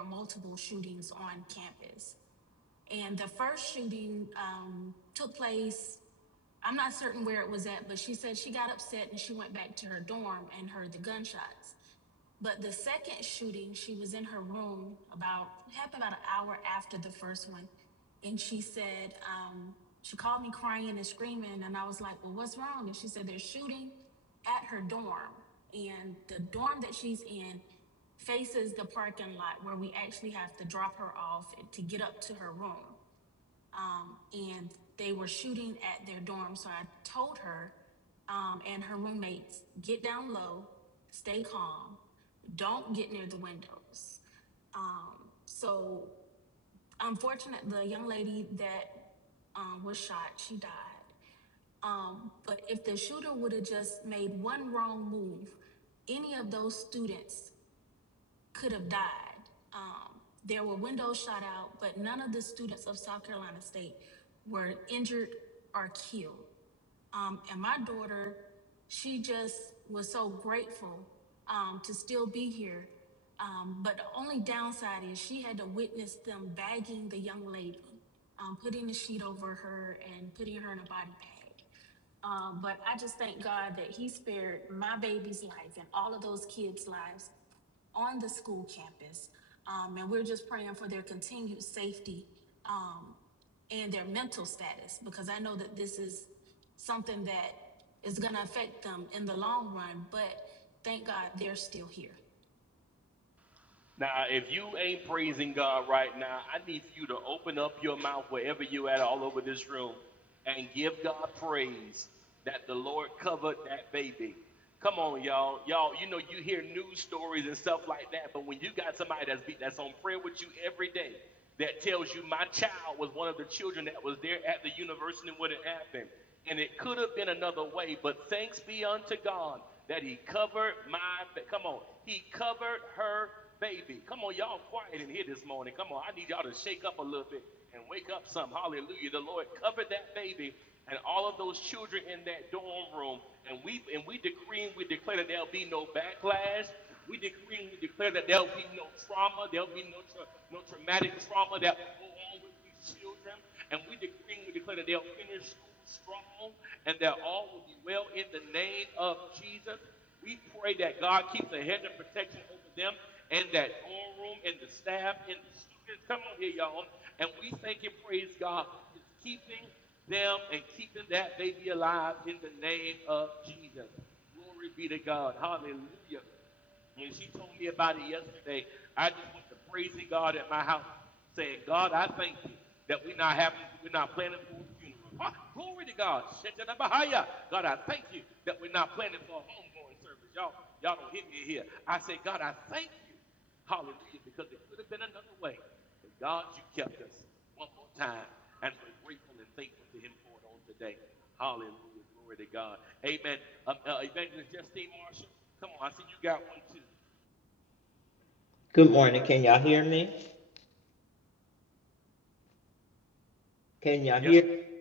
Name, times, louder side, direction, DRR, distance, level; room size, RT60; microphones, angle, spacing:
voice 1, 0.0-2.1 2.9-6.0 6.6-11.5 11.8-11.9 12.4-17.7 18.2-19.7 20.0-23.9 24.4-25.4 25.7-27.6 28.2-32.9 33.7-34.7 35.0-37.7 38.3-39.4 39.7-40.7 41.1-42.0 42.4-44.2 44.7-46.1 47.0-48.9 49.5-51.4 51.8-55.6 56.1-57.4 58.5-59.4 59.7-60.1 60.4-65.3 65.7-66.4 67.1-68.4 68.9-71.1 71.5-72.9 73.4-78.0 78.4-81.9 82.2-87.3 87.9-89.3 89.6-92.2 92.6-93.1 93.7-96.2 96.8-97.5 98.0-102.2, right 4 dB, 85° right, 9 dB, 1.4 m, -38 dB
voice 2, 104.0-110.0 110.4-112.1 112.4-114.3 114.8-121.2 121.6-126.1 126.4-129.6 129.9-131.8 132.1-133.3 133.6-137.4 137.7-140.5 140.9-143.2 143.4-152.5 152.8-155.5 155.9-157.5 157.8-159.8 160.2-163.0 163.3-168.7 169.2-169.7 170.1-173.9 174.3-176.2 177.0-180.9 181.3-182.6 182.9-190.5 190.8-192.9 193.7-194.2 194.9-195.6 196.2-197.2 197.6-198.3 198.6-199.7 199.9-200.9 201.4-203.4 203.7-205.3 205.6-206.8 214.2-214.4, right 1 dB, 5° right, 9 dB, 0.9 m, -37 dB
voice 3, 208.7-210.3 213.8-214.4, left 2 dB, 30° left, 10 dB, 1.2 m, -22 dB
26.0 x 26.0 x 6.0 m, 1.0 s
head